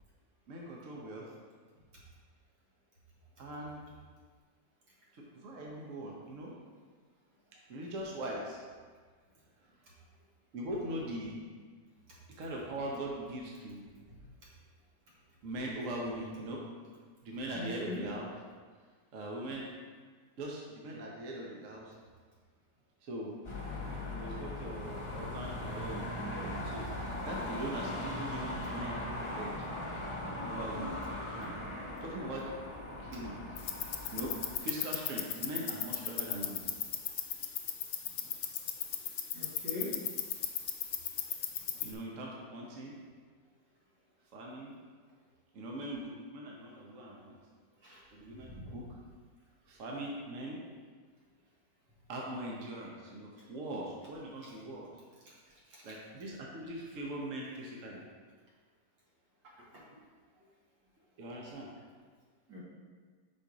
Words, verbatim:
main control wheels, and to, before I even go on, you know, religious wise, we both know the, the kind of power God gives to men over women, you know, the men at the head of the house, uh, women, those the men at the head of the house. So, let's go to a man at the head. That alone has given you talking about you know, physical strength. Men are much better than women. Okay. You know, in terms of hunting, farming, you know, men, men are not advanced. The women cook, farming, men have more endurance. You know, wars. When it comes to wars, like these activities favor men physically. You understand? Mm.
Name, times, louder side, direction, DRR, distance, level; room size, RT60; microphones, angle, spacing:
voice 1, 0.5-1.3 3.4-3.8 5.1-6.5 7.7-8.6 10.5-11.4 12.4-13.8 15.4-16.6 17.2-18.3 19.1-19.6 20.4-21.9 23.0-23.3 24.1-29.0 29.4-29.5 30.5-30.9 31.3-32.5 33.1-33.4 34.1-36.6 41.8-43.0 44.3-44.7 45.5-47.4 48.1-48.8 49.7-50.6 52.1-54.9 55.8-58.0 61.2-61.7, right 1 dB, 55° right, -2 dB, 1.1 m, -41 dB
voice 2, 17.5-18.0 39.3-39.9 47.8-48.2 48.5-48.7 54.4-54.5 55.3-56.0 59.4-60.0 60.4-60.5 61.3-61.4 62.5-62.6, left 1 dB, 70° right, -6 dB, 2.1 m, -44 dB
sound 1, 23.4-34.6, left 1 dB, 25° left, 0.7 m, -39 dB
Automatic Wrist Watch Ticking, 33.6-41.9, left 9 dB, 90° left, 0.7 m, -37 dB
5.3 x 4.4 x 4.8 m, 1.5 s
omnidirectional pair, 1.9 m